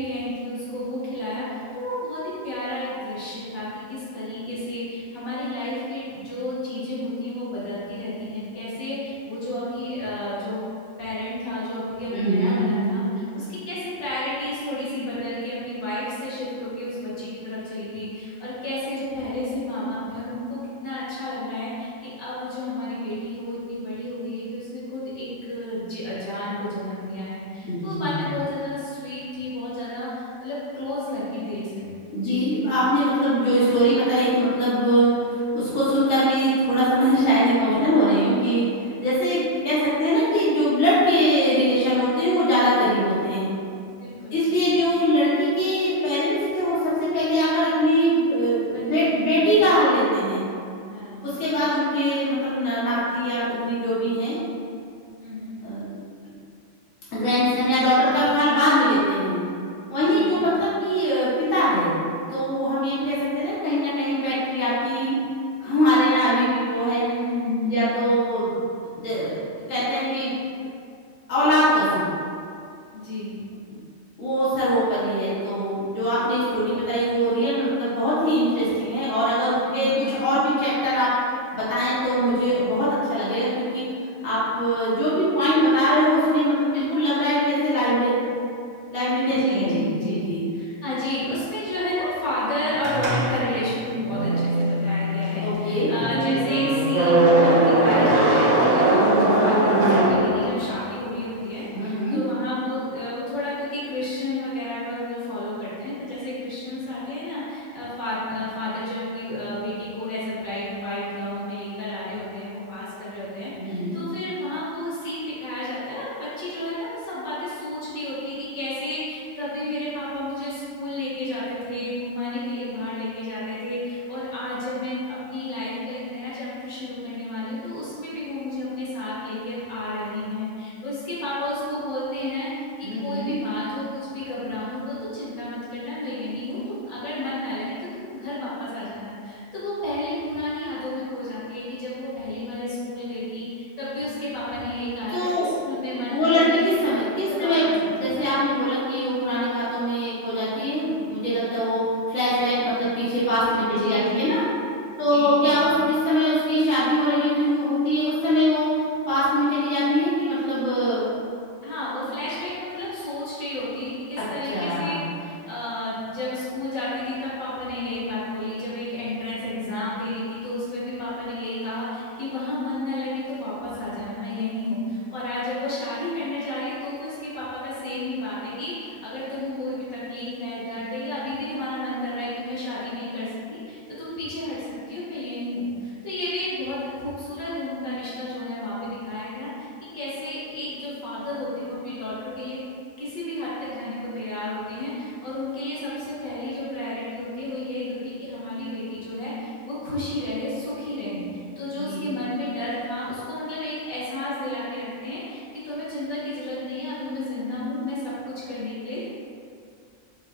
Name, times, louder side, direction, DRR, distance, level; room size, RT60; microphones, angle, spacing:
voice 1, 0.0-10.6 11.0-31.9 32.2-32.5 43.9-44.8 48.7-49.6 50.9-51.5 55.2-55.6 57.5-57.6 57.9-58.2 60.1-60.6 67.0-68.0 72.9-73.4 79.6-80.3 89.3-146.8 147.3-148.3 153.8-154.4 155.1-155.7 161.6-189.7 189.9-192.6 193.0-209.0, left 1 dB, 90° left, -9 dB, 1.8 m, -31 dB
voice 2, 12.1-12.9 27.6-28.2 32.1-38.7 39.0-43.5 44.3-50.4 51.2-54.4 55.6-55.8 57.1-59.4 59.9-61.9 62.3-65.2 65.6-67.0 67.6-68.6 68.9-69.4 69.7-70.4 71.3-72.0 74.2-81.1 81.5-83.8 84.2-88.2 88.9-90.5 95.4-95.9 101.7-102.2 113.6-114.0 132.8-133.4 145.1-145.5 146.1-151.8 152.1-154.4 155.0-158.7 159.1-161.1 164.5-165.0 201.8-202.1, equal, 70° left, -11 dB, 1.4 m, -22 dB
sound 1, 92.8-100.9, right 1 dB, 70° right, 0.4 m, -20 dB
5.5 x 2.9 x 2.5 m, 2.4 s
omnidirectional pair, 1.4 m